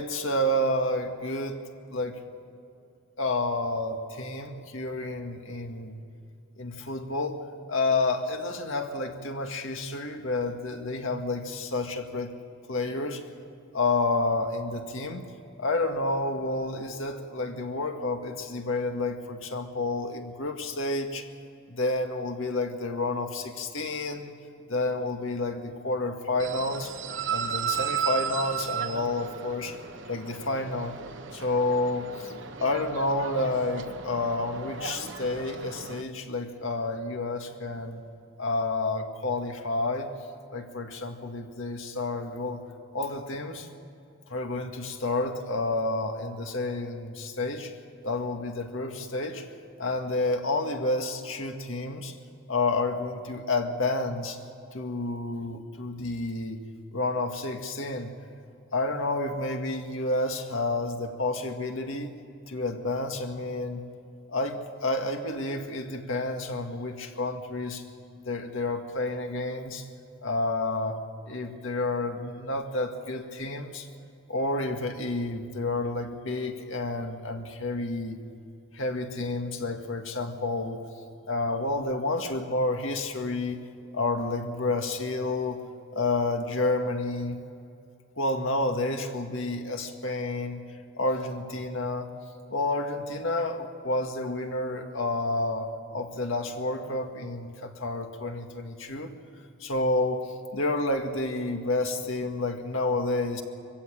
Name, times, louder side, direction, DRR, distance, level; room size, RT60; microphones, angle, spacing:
voice 1, 0.0-1.6 1.9-2.2 3.2-6.0 6.6-7.4 7.7-12.3 12.7-13.2 13.7-15.2 15.6-21.3 21.7-24.3 24.7-26.9 27.3-29.7 30.1-31.0 31.3-32.3 32.6-38.0 38.4-40.1 40.5-42.6 42.9-43.7 44.3-47.7 48.0-49.5 49.8-52.1 52.5-54.4 54.7-56.6 56.9-58.1 58.7-62.1 62.5-63.8 64.3-67.8 68.2-69.9 70.2-73.9 74.3-78.2 78.7-80.8 81.3-83.6 83.9-85.6 86.0-87.4 88.2-90.6 91.0-92.1 92.5-99.1 99.6-103.4, left 2 dB, 70° left, 4 dB, 2.0 m, -30 dB
sound 1, 26.4-36.0, right 7 dB, 65° right, 1.1 m, -35 dB
23.5 x 15.5 x 8.6 m, 2.6 s
head